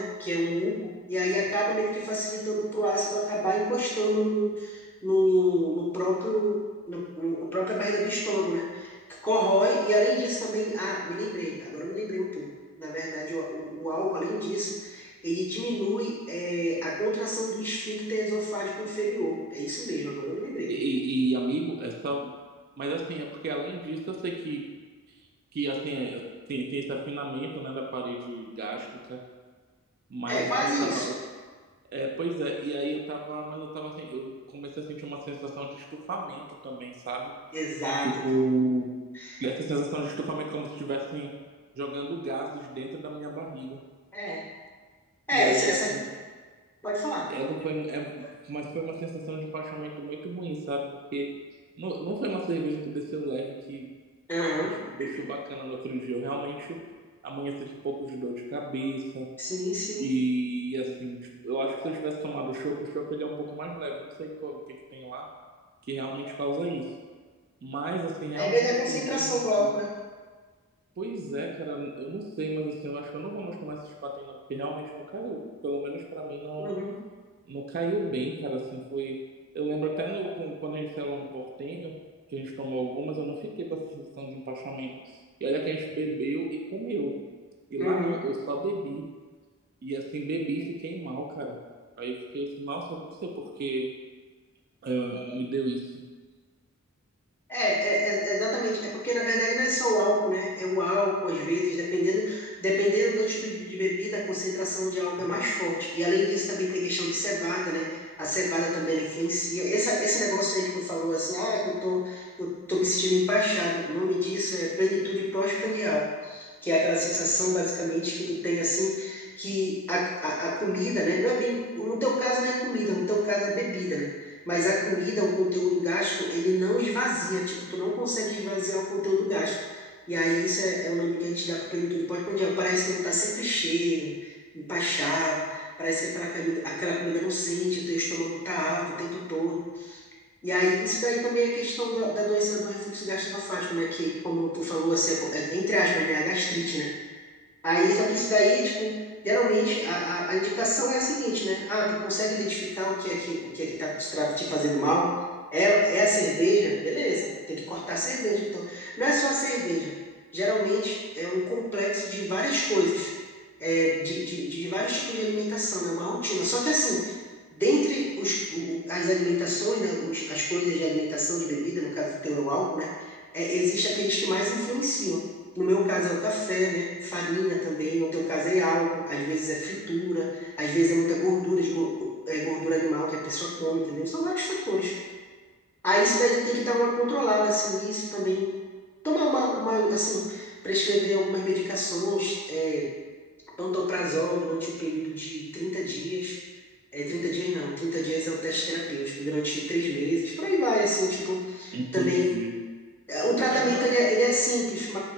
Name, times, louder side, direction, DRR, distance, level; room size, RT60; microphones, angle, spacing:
voice 1, 0.0-6.6 6.9-8.9 9.2-12.5 12.8-20.7 30.3-31.1 37.5-38.1 39.2-39.4 44.1-44.4 45.3-45.9 46.8-47.3 54.3-54.9 59.4-60.1 61.8-61.9 66.2-66.3 68.4-69.9 76.6-77.0 79.9-80.0 87.8-88.2 95.1-95.3 97.5-140.0 140.4-147.3 147.6-148.9 149.2-155.1 155.5-159.9 160.3-163.1 163.6-167.2 167.5-175.2 175.5-184.9 185.8-188.5 189.0-192.9 193.6-196.4 196.9-202.3 203.1-205.0, equal, 10° left, -4 dB, 0.6 m, -27 dB
voice 2, 20.7-22.3 22.8-24.6 25.5-26.2 26.5-29.2 30.1-31.1 31.9-37.3 38.0-38.9 39.4-41.3 41.8-43.8 45.3-46.1 47.3-51.3 51.8-53.9 55.0-56.8 57.2-59.3 60.0-65.3 65.9-66.9 67.6-69.7 71.0-76.8 77.5-79.2 79.5-81.9 82.3-84.9 85.4-87.1 87.7-89.0 89.8-91.6 92.0-93.9 94.8-95.8 201.7-202.5 203.5-203.9, right 2 dB, 45° right, 1 dB, 0.3 m, -32 dB
2.7 x 2.4 x 4.2 m, 1.4 s
head